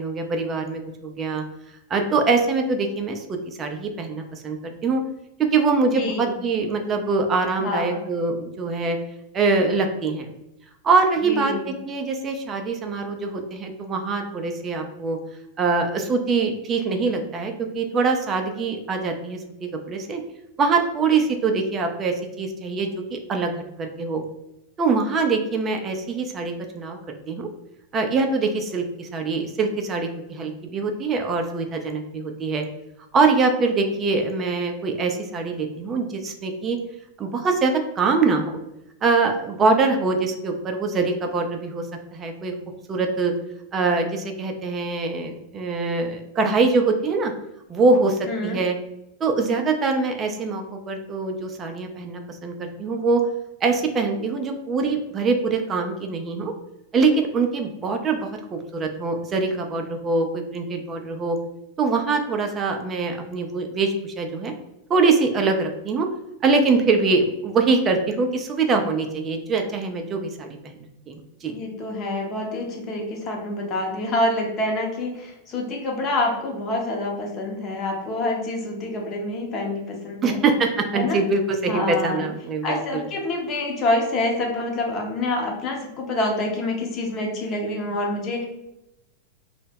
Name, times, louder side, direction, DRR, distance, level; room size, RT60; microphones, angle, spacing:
voice 1, 0.0-1.4 1.9-5.0 5.4-9.0 9.3-10.3 10.8-11.6 11.9-15.2 15.6-20.2 20.6-24.2 24.8-27.5 27.9-32.7 33.1-36.8 37.2-38.5 39.0-41.9 42.1-42.5 42.9-43.3 43.7-47.3 47.7-48.7 49.2-53.2 53.6-56.5 56.9-61.4 61.8-64.5 64.9-66.1 66.4-70.8 71.1-71.5 80.2-83.0, right 4 dB, 25° right, 4 dB, 0.4 m, -23 dB
voice 2, 6.0-6.3 7.6-8.0 11.2-11.8 48.3-48.6 71.5-80.4 80.9-81.2 81.7-82.3 82.6-88.5, left 2 dB, 30° left, 0 dB, 0.7 m, -27 dB
2.1 x 2.0 x 3.4 m, 0.90 s
figure-of-eight pair, 90°, 0 cm